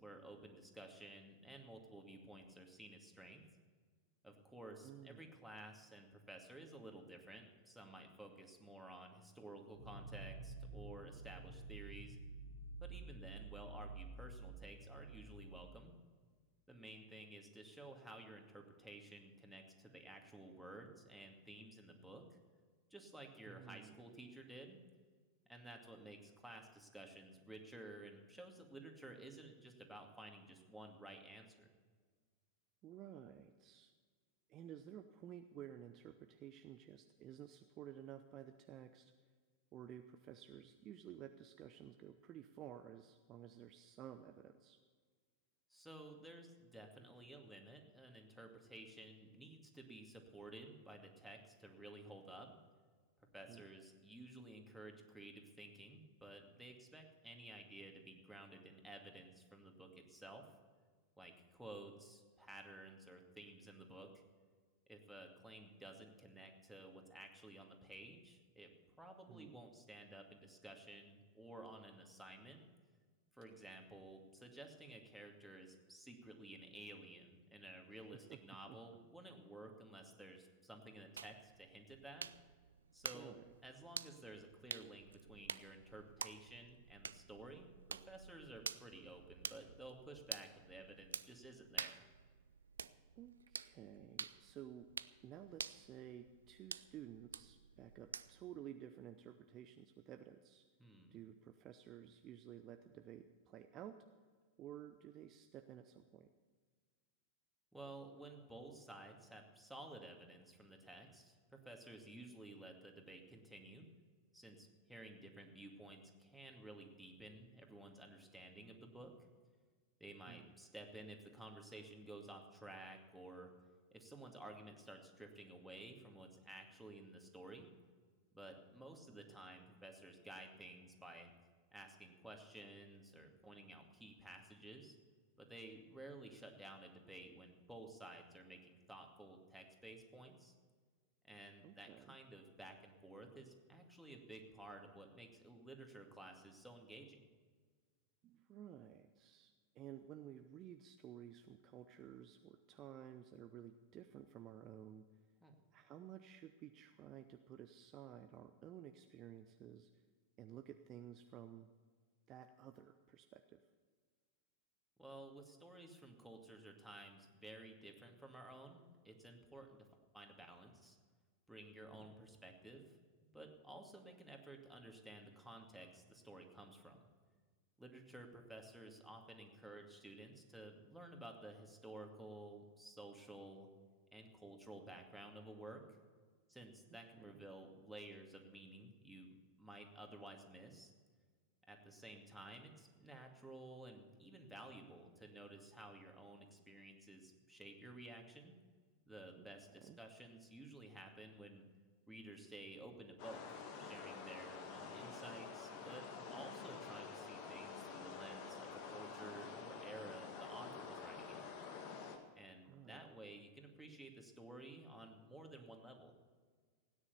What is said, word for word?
where open discussion and multiple viewpoints are seen as strengths. Of course, Mm, every class and professor is a little different. Some might focus more on historical context or established theories, but even then, well argued personal takes are usually welcome. The main thing is to show how your interpretation connects to the actual words and themes in the book, just like your high mm, school teacher did. And that's what makes class discussions richer and shows that literature isn't just about finding just one right answer. right. And is there a point where an interpretation just isn't supported enough by the text? Or do professors usually let discussions go pretty far as long as there's some evidence? So there's definitely a limit. An interpretation needs to be supported by the text to really hold up. Mm, Professors usually encourage creative thinking, but they expect any idea to be grounded in evidence from the book itself, like quotes, patterns, or themes in the book. If a claim doesn't connect to what's actually on the page, it probably mm, won't stand up in discussion or on an assignment. For example, suggesting a character is secretly an alien in a realistic novel wouldn't work unless there's something in the text to hint at that. So, right. as long as there's a clear link between your interpretation and the story, professors are pretty open, but they'll push back if the evidence just isn't there. Okay, so now let's say two students back up totally different interpretations with evidence. Hmm. Do professors usually let the debate play out, or do they step in at some point? Well, when both sides have solid evidence from the text, professors usually let the debate continue, since hearing different viewpoints can really deepen everyone's understanding of the book. They might Mm, step in if the conversation goes off track or if someone's argument starts drifting away from what's actually in the story. But most of the time, professors guide things by asking questions or pointing out key passages, but they rarely shut down a debate when both sides are making thoughtful text based points. And that okay. kind of back and forth is actually a big part of what makes literature classes so engaging. Right. And when we read stories from cultures or times that are really different from our own, Hmm. how much should we try to put aside our own experiences and look at things from that other perspective? Well, with stories from cultures or times very different from our own, it's important to find a balance, bring your own perspective, but also make an effort to understand the context the story comes from. Literature professors often encourage students to learn about the historical, social, and cultural background of a work, since that can reveal layers of meaning you might otherwise miss. At the same time, it's natural and even valuable to notice how your own experiences shape your reaction. The best Okay. discussions usually happen when readers stay open to both, sharing their own insights, but also trying to see things through the lens of the culture or era the author was writing in. And that Right. way, you can appreciate the story on more than one level.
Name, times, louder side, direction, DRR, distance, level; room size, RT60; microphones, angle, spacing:
voice 1, 0.0-3.4 4.2-12.2 12.8-15.9 16.7-22.4 22.9-24.8 25.5-31.7 45.7-52.6 53.2-60.5 61.2-64.2 64.9-68.7 69.0-72.7 73.3-82.3 82.9-92.0 100.8-101.2 107.7-113.9 114.3-119.3 120.0-123.5 123.9-127.7 128.3-131.3 131.7-135.0 135.4-140.5 141.2-147.2 155.4-155.5 165.0-169.9 170.1-171.0 171.5-177.0 177.8-183.7 184.1-185.8 186.5-190.9 191.7-198.6 199.1-201.7 202.1-203.5 203.8-211.4 212.4-216.1, right 1 dB, 5° right, 2 dB, 2.3 m, -55 dB
voice 2, 4.8-5.2 13.7-13.9 23.5-24.0 32.8-33.9 34.5-39.1 39.7-44.8 53.5-53.6 69.3-69.6 78.3-78.4 78.7-78.8 83.1-83.4 93.2-94.9 95.2-100.7 101.1-104.0 104.6-106.3 120.3-120.4 129.1-129.4 141.6-142.2 148.2-155.0 155.7-159.9 160.4-161.7 162.3-163.6 171.9-172.1 186.9-187.0 187.3-187.4 199.4-199.5 199.8-200.0 212.6-213.1, right 11 dB, 35° right, 7 dB, 0.7 m, -54 dB
sound 1, 9.7-15.6, right 3 dB, 75° left, 3.7 m, -50 dB
sound 2, 81.2-98.6, right 6 dB, 70° right, 0.4 m, -50 dB
sound 3, 203.2-212.2, left 5 dB, 45° left, 1.8 m, -49 dB
16.5 x 9.9 x 6.9 m, 1.5 s
figure-of-eight pair, 90°, 0 cm